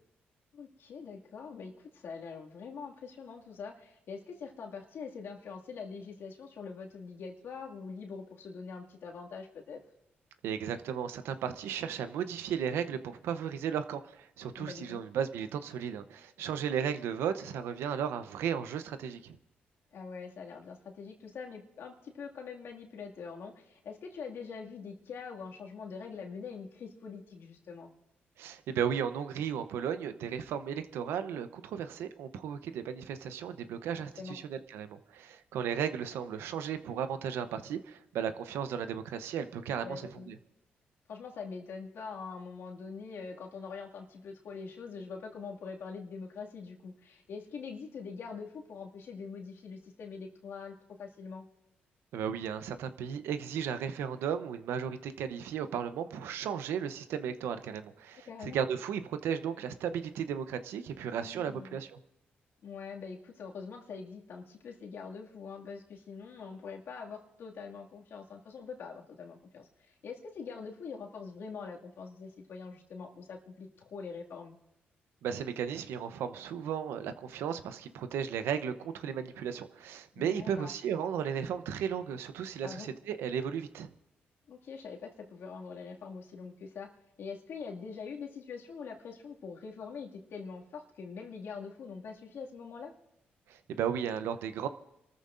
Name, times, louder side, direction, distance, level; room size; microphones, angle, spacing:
voice 1, 0.5-9.8 14.6-15.0 19.9-27.9 34.2-34.4 39.8-40.3 41.1-51.5 58.1-58.6 61.2-61.8 62.6-74.6 80.1-80.7 82.6-82.9 84.5-86.9 87.2-92.9, left 5 dB, 70° left, 2.2 m, -44 dB
voice 2, 10.4-19.4 28.4-40.4 52.1-62.0 75.2-83.9 93.5-94.7, right 8 dB, 90° right, 0.8 m, -35 dB
27.5 x 14.0 x 2.6 m
cardioid pair, 80°, 4 cm